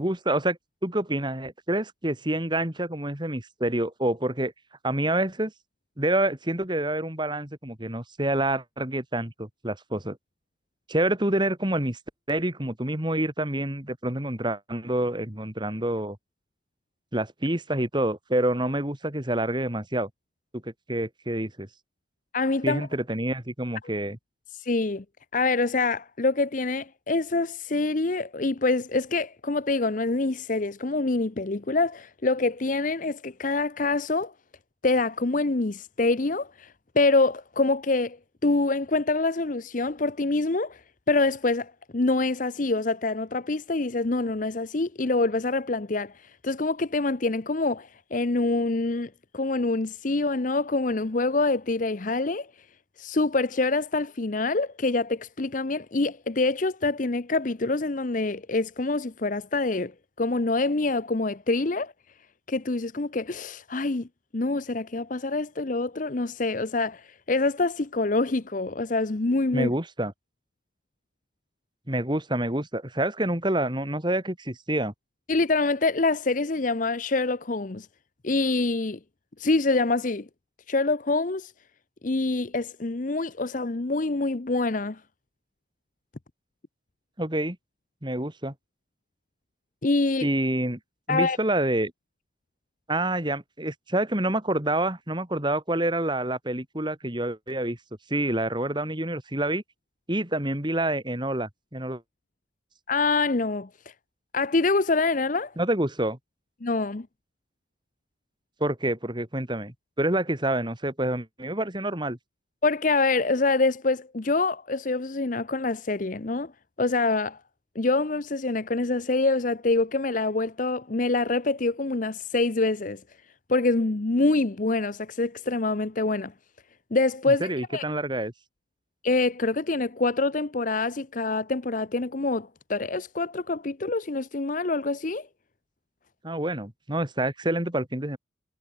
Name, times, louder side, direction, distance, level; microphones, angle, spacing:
voice 1, 0.0-4.5 4.8-5.5 6.0-10.2 10.9-12.0 12.3-16.2 17.1-20.1 20.5-21.7 22.6-24.2 69.5-70.1 71.9-74.9 87.2-87.6 88.0-88.5 90.2-90.8 91.1-91.9 92.9-97.8 98.1-99.6 100.1-102.0 105.6-106.2 108.6-112.2 127.3-128.3 136.2-138.2, right 1 dB, 25° right, 2.9 m, -27 dB
voice 2, 22.3-22.9 24.5-25.0 25.3-34.3 34.8-40.8 41.1-52.5 53.0-59.9 60.2-61.9 62.5-64.1 64.3-69.7 75.3-77.9 78.2-79.0 79.4-80.3 80.7-81.5 82.0-85.0 89.8-90.3 91.1-91.4 102.9-103.9 104.3-105.5 106.6-107.1 112.6-116.5 116.8-117.4 117.8-123.0 123.5-126.3 126.9-127.8 129.0-135.3, left 3 dB, 40° left, 0.7 m, -25 dB
head